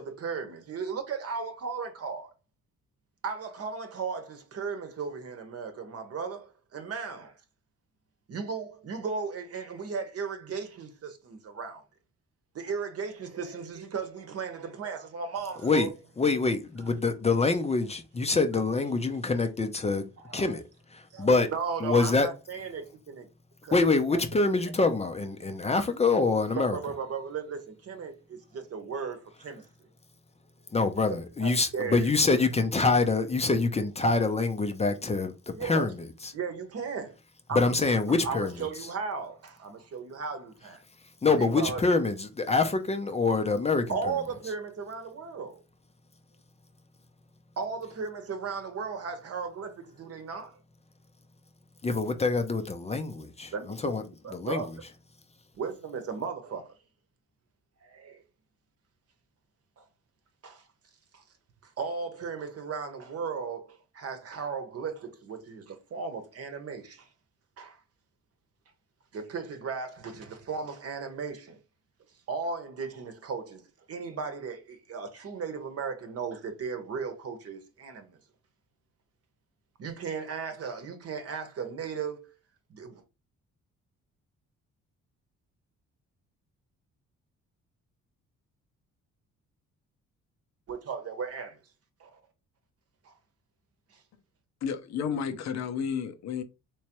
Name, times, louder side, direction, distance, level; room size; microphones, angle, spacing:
voice 1, 0.0-2.3 3.2-7.3 8.3-11.8 12.5-15.9 20.2-20.6 21.1-23.3 23.6-23.8 26.5-29.6 31.1-32.1 35.5-35.9 36.3-37.1 37.5-37.7 38.1-40.8 41.4-41.8 43.9-45.6 47.6-50.6 53.5-54.0 54.2-54.7 55.5-56.7 57.8-58.2 59.8-59.9 60.4-60.6 61.1-61.2 61.6-67.1 67.6-67.8 69.1-71.6 72.3-78.2 79.8-82.3 82.7-83.0 90.7-91.6 92.0-92.2 93.0-93.1 93.9-94.0, right 5 dB, 50° right, 0.9 m, -36 dB
voice 2, 16.2-20.6 20.9-21.5 21.8-22.3 23.7-26.8 30.7-36.3 37.5-38.5 41.2-44.0 51.8-54.0 54.3-54.6, left 3 dB, 20° left, 0.5 m, -25 dB
voice 3, 94.6-96.4, left 7 dB, 60° left, 0.6 m, -32 dB
3.4 x 3.2 x 2.9 m
cardioid pair, 90°, 30 cm